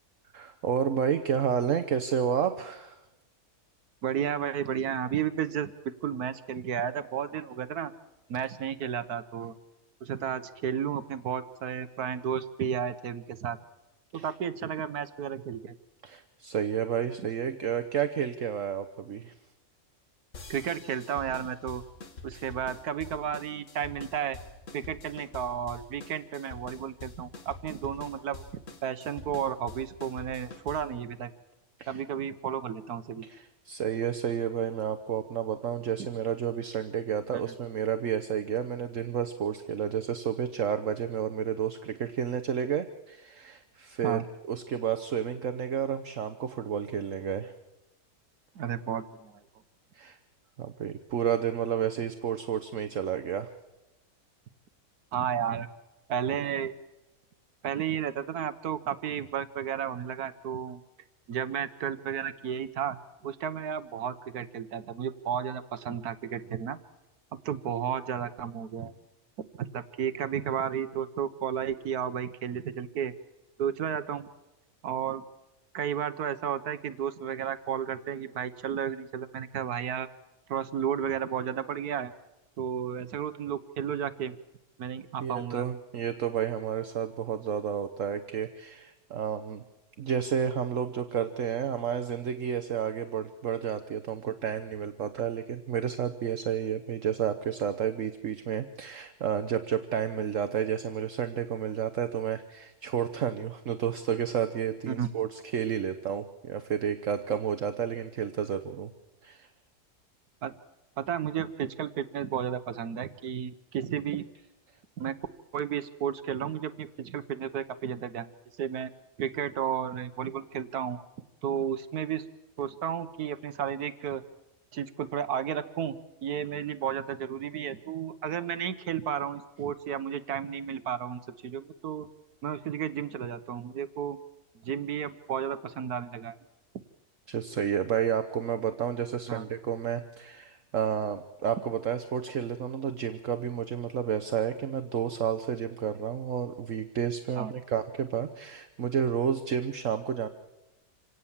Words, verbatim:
और भाई क्या हाल है, कैसे हो आप? बढ़िया भाई बढ़िया। अभी अभी पे जस्ट बिल्कुल मैच खेल के आया था। बहुत दिन हो गया था ना, मैच नहीं खेला था, तो सोचा था आज खेल लूं। अपने बहुत सारे पुराने दोस्त भी आए थे उनके साथ, तो काफी अच्छा लगा मैच वगैरह खेल के। सही है भाई, सही है। क्या क्या खेल के आए आप अभी? क्रिकेट खेलता हूँ यार मैं तो। उसके बाद कभी कभार ही टाइम मिलता है क्रिकेट खेलने का, और वीकेंड पे मैं वॉलीबॉल खेलता हूँ। अपने दोनों मतलब पैशन को और हॉबीज को मैंने छोड़ा नहीं अभी तक। कभी कभी फॉलो कर लेता हूँ उसे भी। सही है, सही है भाई। मैं आपको अपना बताऊं, जैसे मेरा जो अभी संडे गया था उसमें मेरा भी ऐसा ही गया। मैंने दिन भर स्पोर्ट्स खेला। जैसे सुबह चार बजे मैं और मेरे दोस्त क्रिकेट खेलने चले गए। फिर हाँ। उसके बाद स्विमिंग करने गए और हम शाम को फुटबॉल खेलने गए। अरे बहुत बढ़िया भाई। हाँ भाई, पूरा दिन मतलब ऐसे ही स्पोर्ट्स स्पोर्ट्स में ही चला गया। हाँ यार, पहले पहले ये रहता था ना, अब तो काफी वर्क वगैरह होने लगा। तो जब मैं ट्वेल्थ वगैरह किया ही था, उस टाइम मैं यार बहुत क्रिकेट खेलता था। मुझे बहुत ज्यादा पसंद था क्रिकेट खेलना। अब तो बहुत ज्यादा कम हो गया है। मतलब कि कभी कभार ही दोस्तों को कॉल आई कि आओ भाई खेल लेते चल के, तो चला जाता हूँ। और कई बार तो ऐसा होता है कि दोस्त वगैरह कॉल करते हैं कि भाई चल रहे हो कि नहीं चल रहे। मैंने कहा भाई यार, थोड़ा सा लोड वगैरह बहुत ज्यादा पड़ गया है, तो ऐसा करो तुम लोग खेल लो जाके, मैं नहीं आ ये तो पाऊंगा। ये तो भाई हमारे साथ बहुत ज़्यादा होता है कि अम, जैसे हम लोग जो करते हैं, हमारी ज़िंदगी ऐसे आगे बढ़ बढ़ जाती है तो हमको टाइम नहीं मिल पाता है। लेकिन मेरे साथ भी ऐसा ही है भाई, जैसा आपके साथ है। बीच बीच में अ, जब जब टाइम मिल जाता है, जैसे मुझे संडे को मिल जाता है, तो मैं छोड़ता नहीं हूँ। अपने दोस्तों के साथ ये तीन स्पोर्ट्स खेल ही लेता हूँ, या फिर एक आध कम हो जाता है लेकिन खेलता ज़रूर हूँ। पत- पता है, मुझे फिजिकल फिटनेस बहुत ज़्यादा पसंद है कि किसी भी मैं को, कोई भी स्पोर्ट्स खेल रहा हूँ, मुझे अपनी फिजिकल फिटनेस पे काफ़ी ज़्यादा ध्यान है। जैसे मैं क्रिकेट और वॉलीबॉल खेलता हूँ, तो उसमें भी सोचता हूँ कि अपनी शारीरिक चीज़ को थोड़ा आगे रखूँ। ये मेरे लिए बहुत ज़्यादा ज़रूरी भी है। तो अगर मैं नहीं खेल पा रहा हूँ स्पोर्ट्स, या मुझे टाइम नहीं मिल पा रहा हूँ उन सब चीज़ों को, तो मैं उसकी जगह जिम चला जाता हूँ। मुझे को जिम भी अब बहुत ज़्यादा पसंद आने लगा है। अच्छा, सही है भाई। आपको मैं बताऊं, जैसे संडे हाँ। को मैं आ, आपको बताया स्पोर्ट्स खेल लेता हूँ ना, तो जिम का भी मुझे मतलब ऐसा है कि मैं दो साल से जिम कर रहा हूँ। और वीकडेज पे अपने हाँ। काम के बाद मुझे रोज़ जिम शाम को जाना है।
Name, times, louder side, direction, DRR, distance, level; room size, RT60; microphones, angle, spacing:
voice 1, 0.3-3.0 14.1-14.3 16.0-19.3 22.3-22.4 31.8-32.0 33.3-44.2 44.5-47.5 49.9-50.2 50.6-53.5 85.2-89.6 90.0-108.9 109.2-109.5 137.3-150.3, right 8 dB, 60° right, 9 dB, 1.2 m, -31 dB
voice 2, 4.0-7.9 8.3-9.5 10.0-13.6 14.1-15.7 20.5-21.8 22.2-24.4 24.7-28.4 28.8-31.3 31.9-33.3 44.0-44.2 48.5-49.4 55.1-55.7 56.1-56.7 57.6-60.8 61.3-66.8 67.3-68.9 69.6-73.1 73.6-74.3 74.8-75.2 75.7-80.1 80.5-82.1 82.6-84.4 84.8-85.6 104.9-105.1 110.4-110.5 111.0-114.3 115.0-115.2 115.5-118.3 118.6-118.9 119.2-121.0 121.4-122.2 122.6-124.2 124.7-125.9 126.2-132.1 132.4-134.2 134.6-136.3 139.3-139.4 147.4-147.5, right 9 dB, 80° right, 12 dB, 1.5 m, -32 dB
sound 1, 20.3-31.0, left 3 dB, 55° left, 2.3 m, -46 dB
26.5 x 18.0 x 7.3 m, 1.0 s
omnidirectional pair, 1.6 m